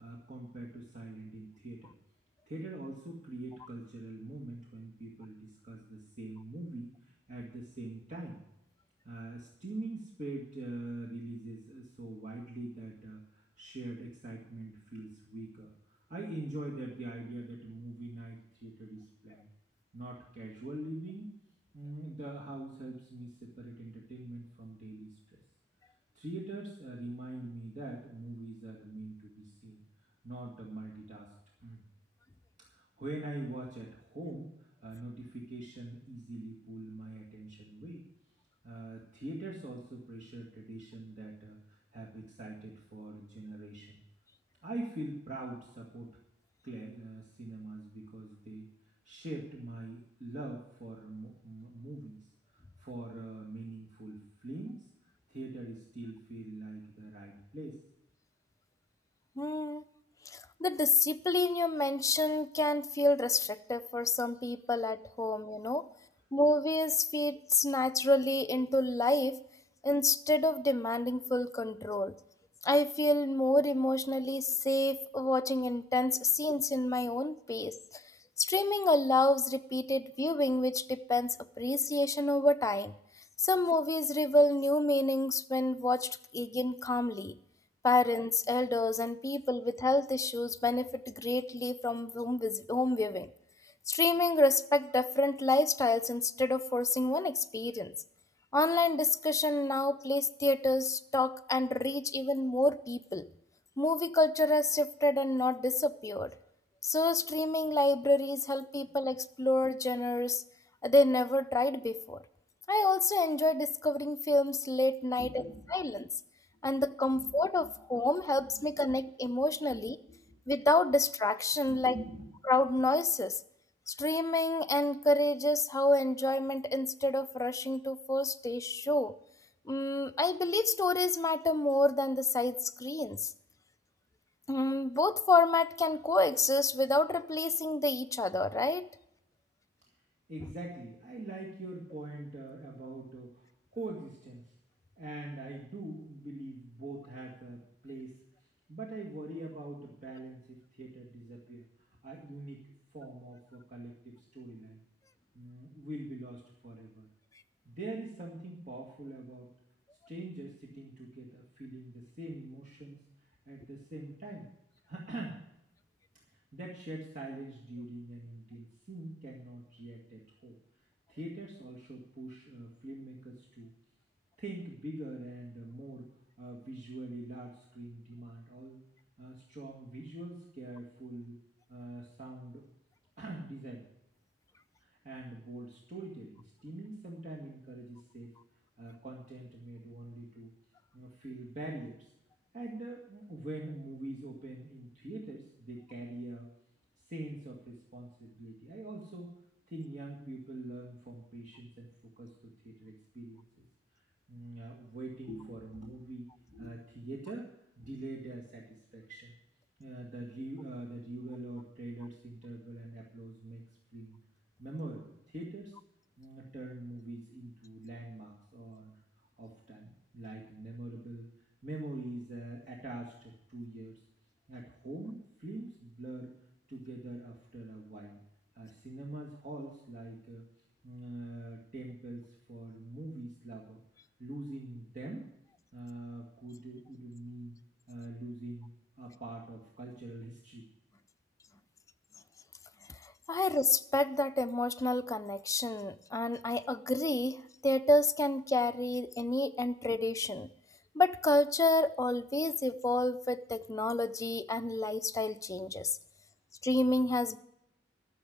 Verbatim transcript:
uh, compared to silent in theater. Theater also create cultural moment when people discuss the same movie at the same time. Uh, streaming spread uh, releases so widely that uh, shared excitement feels weaker. I enjoy that the idea that a movie night theater is planned, not casual living. Mm, the house helps me separate entertainment from daily stress. Theaters uh, remind me that movies are meant to be seen, not uh, multitasked. Mm. When I watch at home, a notification easily pull my attention away. Uh, theaters also pressure tradition that uh, have excited for generation. I feel proud support cla- uh, cinemas because they shaped my love for mo- m- movies, for uh, meaningful films. Theater still feel like the right place. Hmm. The discipline you mentioned can feel restrictive for some people at home, you know. Movies fits naturally into life instead of demanding full control. I feel more emotionally safe watching intense scenes in my own pace. Streaming allows repeated viewing, which depends appreciation over time. Some movies reveal new meanings when watched again calmly. Parents, elders, and people with health issues benefit greatly from home vis- home viewing. Streaming respect different lifestyles instead of forcing one experience. Online discussion now plays theaters, talk, and reach even more people. Movie culture has shifted and not disappeared. So, streaming libraries help people explore genres they never tried before. I also enjoy discovering films late night in silence, and the comfort of home helps me connect emotionally without distraction like crowd noises. Streaming encourages how enjoyment instead of rushing to first day show. Mm, I believe stories matter more than the side screens. Mm, both format can coexist without replacing the each other, right? Exactly. I like your point uh, about uh, coexistence, and I do believe both have a place. But I worry about balance if theater disappear. A unique form of a collective storyline mm, will be lost forever. There is something powerful about strangers sitting together, feeling the same emotions at the same time. That shared silence during an intense scene cannot react at home. Theaters also push uh, filmmakers to think bigger and uh, more uh, visually. Large screen demand all uh, strong visuals, careful uh, sound design, and bold storytelling. Streaming sometimes encourages safe uh, content made only to uh, fill barriers. And uh, when movies open in theaters, they carry a sense of responsibility. I also think young people learn from patience and focus through theater experiences. Mm, uh, waiting for a movie uh, theater delayed uh, satisfaction. Uh, the re- uh, the rural or trailers interval and applause makes film memorable. Theaters mm, turn movies into landmarks on of time, like memorable memories uh, attached to years. At home, films blur together after a while. Uh, cinemas halls like uh, uh, temples for movies lover. Losing them uh, could would mean uh, losing a part of cultural history. I respect that emotional connection and I agree theaters can carry any and tradition. But culture always evolve with technology and lifestyle changes. Streaming has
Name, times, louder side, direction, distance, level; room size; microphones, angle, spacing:
voice 1, 0.0-1.9 2.5-8.4 9.0-19.5 19.9-21.3 21.7-25.4 26.1-29.8 30.2-31.3 31.6-31.8 32.7-34.5 34.8-38.0 38.6-44.0 44.6-46.2 46.6-48.7 49.0-52.3 52.8-54.9 55.3-57.8 115.2-115.7 117.1-117.3 117.6-117.7 118.5-118.6 118.9-119.0 119.7-120.4 121.7-122.3 140.3-144.5 145.0-148.1 148.4-154.8 155.3-157.1 157.7-159.5 160.1-164.5 164.9-165.4 166.5-170.6 171.1-173.7 174.4-176.1 176.4-178.8 179.2-181.4 181.7-182.6 183.2-183.9 184.8-188.3 188.8-190.5 190.9-192.1 192.5-196.5 197.1-199.3 199.7-203.6 204.3-207.5 207.8-209.3 209.8-213.6 213.9-214.2 214.6-215.7 216.2-219.0 219.4-221.3 221.6-224.0 224.5-226.4 226.7-228.2 228.5-230.4 230.8-233.8 234.2-235.3 235.7-237.6 237.9-238.7 239.0-240.7, right 2 dB, 45° right, 2.0 m, -44 dB
voice 2, 59.4-59.8 60.3-65.9 66.3-69.4 69.8-72.1 72.6-77.8 78.4-82.9 83.4-87.3 87.8-93.3 93.9-97.9 98.5-103.3 103.8-106.3 106.8-110.4 110.8-112.2 112.7-116.1 116.6-120.0 120.5-122.0 122.4-123.4 123.9-129.1 129.7-133.2 134.5-138.9 243.3-247.4 247.6-250.5 251.0-255.9 256.6-257.4, left 2 dB, 20° left, 0.5 m, -29 dB
13.0 x 7.0 x 8.0 m
head